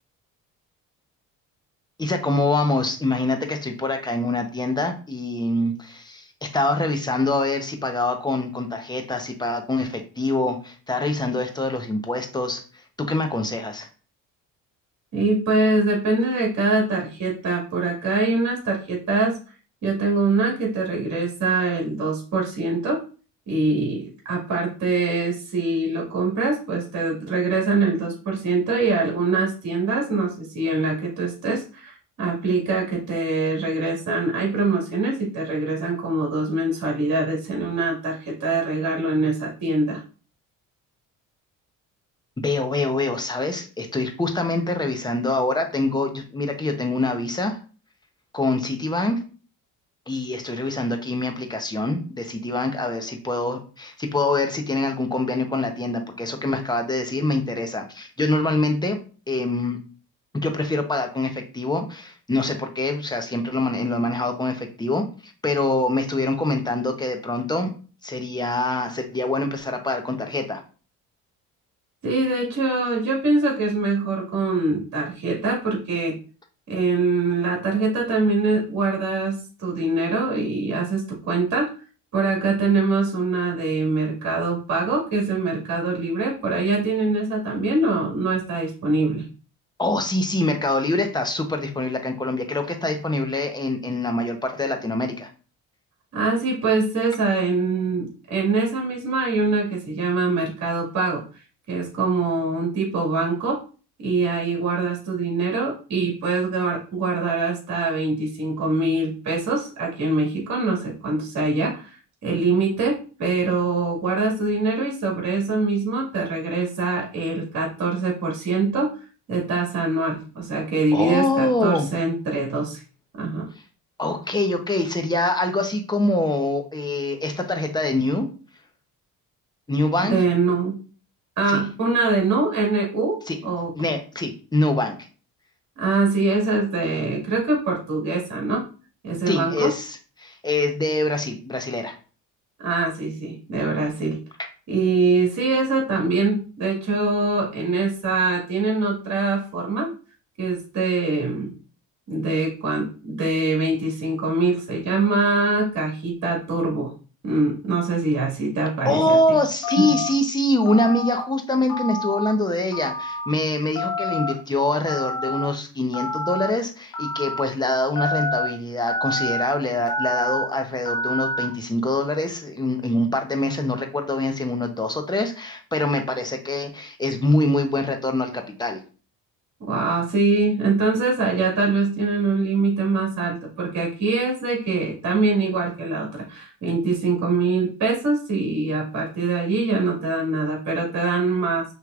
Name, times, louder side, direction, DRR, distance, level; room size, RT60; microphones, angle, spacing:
voice 1, 2.0-12.6 13.0-13.9 42.4-47.6 48.3-49.2 50.1-59.0 59.3-59.8 60.3-67.7 68.0-70.6 89.8-95.3 120.9-121.9 124.0-128.3 129.7-130.2 131.5-131.6 133.3-133.4 133.7-135.0 139.3-142.0 144.4-144.5 158.8-178.8, left 2 dB, 10° left, 5 dB, 0.9 m, -24 dB
voice 2, 15.1-19.4 19.8-23.0 23.5-40.0 72.0-76.2 76.7-81.7 82.1-89.3 96.1-101.2 101.7-103.6 104.0-112.0 112.2-118.9 119.3-122.8 123.2-123.4 130.0-130.8 131.4-133.7 135.8-138.6 139.0-139.7 142.6-144.2 144.7-149.9 150.4-151.5 152.1-156.9 157.2-159.2 159.8-159.9 179.7-191.7, right 3 dB, 50° right, -1 dB, 2.1 m, -23 dB
Telephone, 159.6-160.1 160.7-161.2 161.7-162.3 162.7-163.3 163.8-164.3 164.9-165.5 165.9-166.5 166.9-167.4 168.0-168.5 168.9-169.4 169.9-170.4 170.9-171.4, left 2 dB, 75° left, 1.7 m, -27 dB
5.8 x 3.2 x 2.5 m, 0.36 s
cardioid pair, 90°, 35 cm